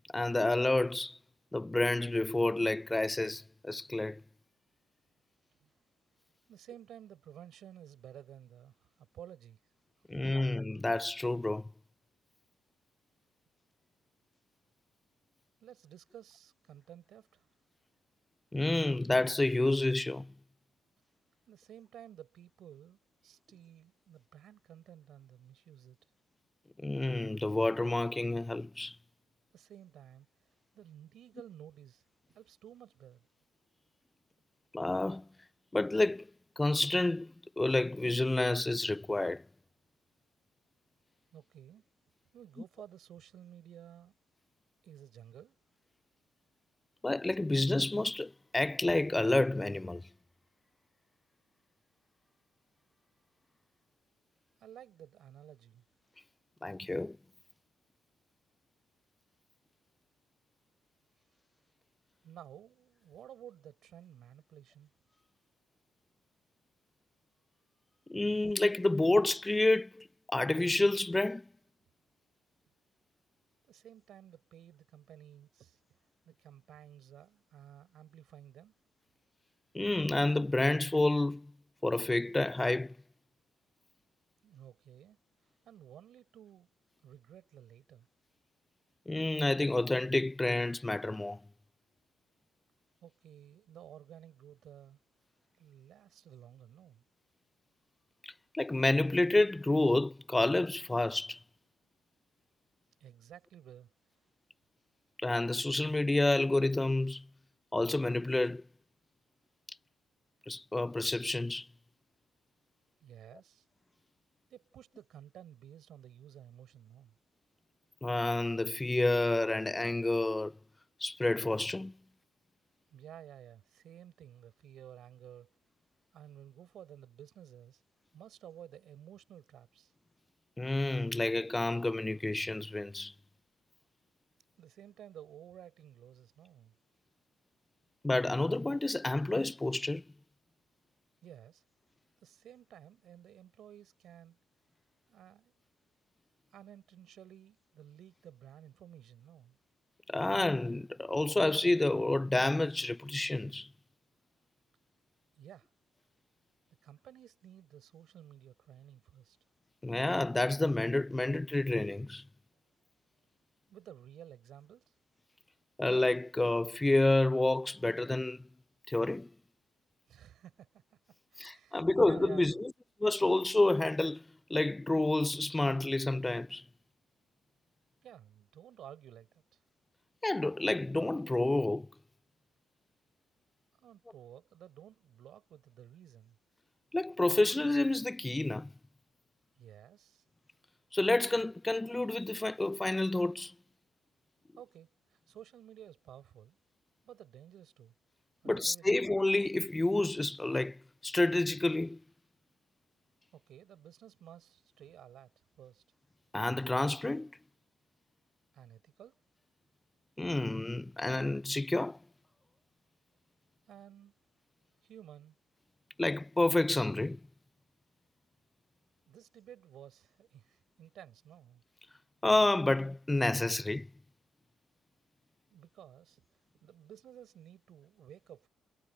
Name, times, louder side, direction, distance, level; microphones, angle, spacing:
voice 1, 0.1-1.2 1.5-4.2 10.1-11.7 18.5-20.3 26.8-29.0 34.7-35.2 35.7-36.3 36.6-39.4 47.0-50.0 56.6-57.2 68.1-71.4 79.7-81.5 81.8-83.0 89.1-91.4 98.2-101.4 105.2-107.3 107.7-108.6 110.5-111.7 118.0-120.6 121.0-121.9 130.6-133.1 138.0-140.0 150.1-153.7 159.8-162.2 165.8-168.4 168.9-169.3 171.4-172.7 173.0-174.2 174.5-176.6 180.2-181.9 186.9-188.7 190.9-193.5 198.5-202.0 206.3-207.3 210.2-212.0 216.0-217.2 222.2-223.9, left 2 dB, 15° left, 0.5 m, -29 dB
voice 2, 6.5-9.6 10.1-10.5 15.6-17.5 21.5-26.0 29.5-30.3 30.7-32.0 32.3-33.3 41.3-41.8 42.3-44.1 44.8-45.6 54.6-55.8 62.2-64.9 73.6-75.8 76.2-78.7 84.4-85.2 85.6-86.7 87.0-88.1 93.0-95.0 95.6-97.0 103.0-103.9 113.0-113.6 114.5-117.1 122.9-125.5 126.1-127.8 128.1-129.9 134.6-136.8 141.2-141.6 142.2-144.4 145.1-145.5 146.5-149.6 155.3-155.7 156.8-159.4 163.7-164.9 170.1-170.8 171.3-172.6 178.0-179.6 183.8-186.4 189.6-190.2 194.6-196.6 197.0-197.9 198.4-199.0 203.3-205.3 205.6-205.8 208.5-209.2 213.7-214.1 214.8-215.4 219.1-221.6 225.5-226.2 226.6-228.5, right 10 dB, 70° right, 4.3 m, -53 dB
cardioid pair, 90°, 0 cm